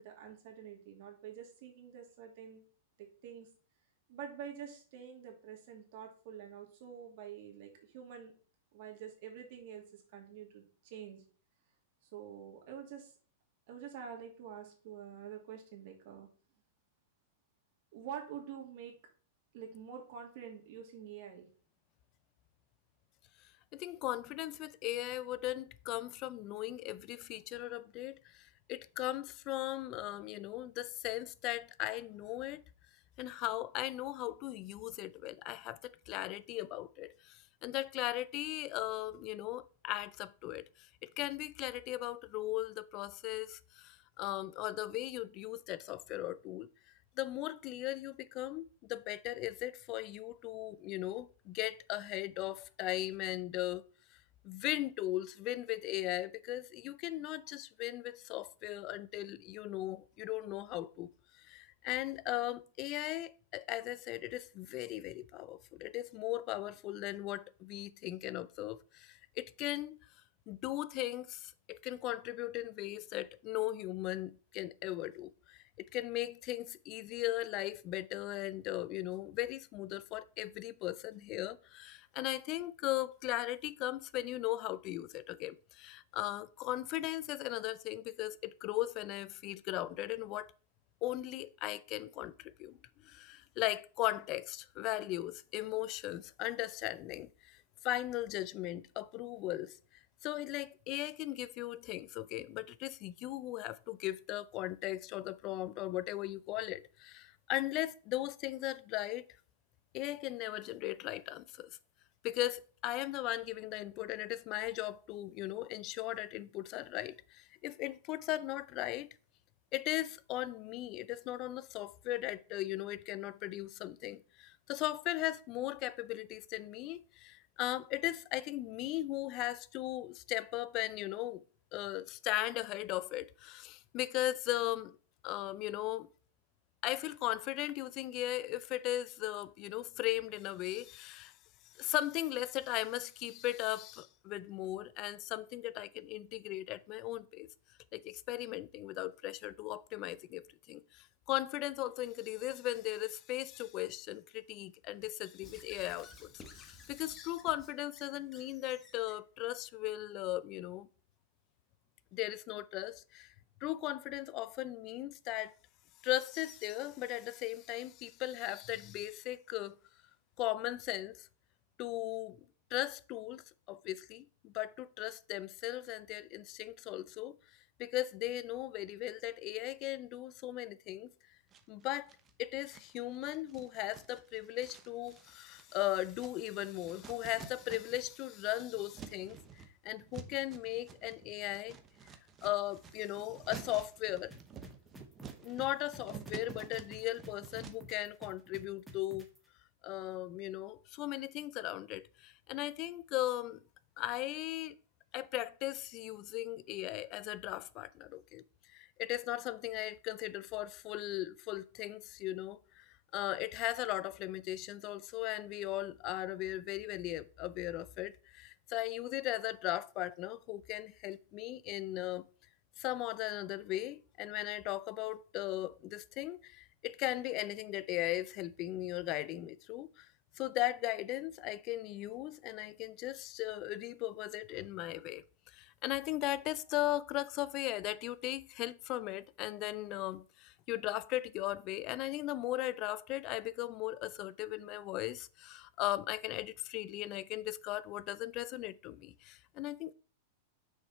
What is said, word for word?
the uncertainty, not by just seeking the certain th- things, but by just staying the present, thoughtful, and also by like human, while just everything else is continue to change. So I would just, I would just uh, like to ask you another question, like, uh, what would you make like more confident using A I? I think confidence with A I wouldn't come from knowing every feature or update. It comes from, um, you know, the sense that I know it and how I know how to use it well. I have that clarity about it. And that clarity, um, you know, adds up to it. It can be clarity about role, the process, um, or the way you use that software or tool. The more clear you become, the better is it for you to, you know, get ahead of time and uh, win tools, win with A I, because you cannot just win with software until you know you don't know how to. And um, A I, as I said, it is very, very powerful. It is more powerful than what we think and observe. It can do things, it can contribute in ways that no human can ever do. It can make things easier, life better, and uh, you know, very smoother for every person here. And I think uh, clarity comes when you know how to use it. Okay, uh, confidence is another thing because it grows when I feel grounded in what only I can contribute, like context, values, emotions, understanding, final judgment, approvals. So, it like A I can give you things, okay, but it is you who have to give the context or the prompt or whatever you call it. Unless those things are right, A I can never generate right answers because I am the one giving the input and it is my job to, you know, ensure that inputs are right. If inputs are not right, it is on me. It is not on the software that, uh, you know, it cannot produce something. The software has more capabilities than me. Um, it is, I think, me who has to step up and, you know, uh, stand ahead of it because, um, um, you know, I feel confident using A I if it is, uh, you know, framed in a way, something less that I must keep it up with more, and something that I can integrate at my own pace, like experimenting without pressure to optimizing everything. Confidence also increases when there is space to question, critique, and disagree with A I outputs. Because true confidence doesn't mean that uh, trust will, uh, you know, there is no trust. True confidence often means that trust is there, but at the same time, people have that basic uh, common sense to trust tools, obviously, but to trust themselves and their instincts also, because they know very well that A I can do so many things, but it is human who has the privilege to uh, do even more, who has the privilege to run those things, and who can make an A I, uh, you know, a software, not a software, but a real person who can contribute to, um, you know, so many things around it. And I think um, I I practice using A I as a draft partner. Okay, it is not something I consider for full full things. You know, uh, it has a lot of limitations also, and we all are aware, very very aware of it. So I use it as a draft partner who can help me in. Uh, some or the another way. And when I talk about uh, this thing, it can be anything that A I is helping me or guiding me through. So that guidance I can use and I can just uh, repurpose it in my way. And I think that is the crux of A I, that you take help from it and then um, you draft it your way. And I think the more I draft it, I become more assertive in my voice. Um, I can edit freely and I can discard what doesn't resonate to me. And I think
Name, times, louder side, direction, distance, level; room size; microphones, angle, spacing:
voice 1, 0.0-2.6 3.0-3.5 4.1-8.3 8.7-11.2 12.1-13.1 13.7-16.3 17.9-19.0 19.5-21.5, right 8 dB, 60° right, 2.6 m, -47 dB
voice 2, 23.7-32.6 33.2-40.7 41.0-46.7 47.2-53.8 54.4-61.1 61.4-70.0 70.5-90.5 91.0-92.7 93.0-99.8 100.2-109.3 109.9-111.7 112.2-119.1 119.7-131.4 131.7-134.9 135.2-136.1 136.8-141.3 141.7-147.5 147.9-160.9 162.1-163.3 163.6-165.5 166.0-169.8 170.4-171.3 171.8-172.4 172.7-173.4 173.7-177.4 177.8-181.1 181.7-182.1 182.4-191.8 192.4-194.3 195.4-199.3 199.8-203.6 204.0-204.8 205.1-208.4 208.7-212.8 213.1-222.2 222.8-230.1 230.4-235.2 235.5-249.9, left 16 dB, 40° left, 0.4 m, -38 dB
Squeak / Writing, 155.4-159.2, left 4 dB, 20° left, 1.1 m, -56 dB
sound 1, 181.5-182.3 182.7-188.2 188.4-198.0, right 7 dB, 25° right, 0.9 m, -51 dB
sound 2, 194.3-199.4, equal, 5° right, 1.4 m, -51 dB
6.4 x 4.8 x 4.3 m
hypercardioid pair, 140°, 0 cm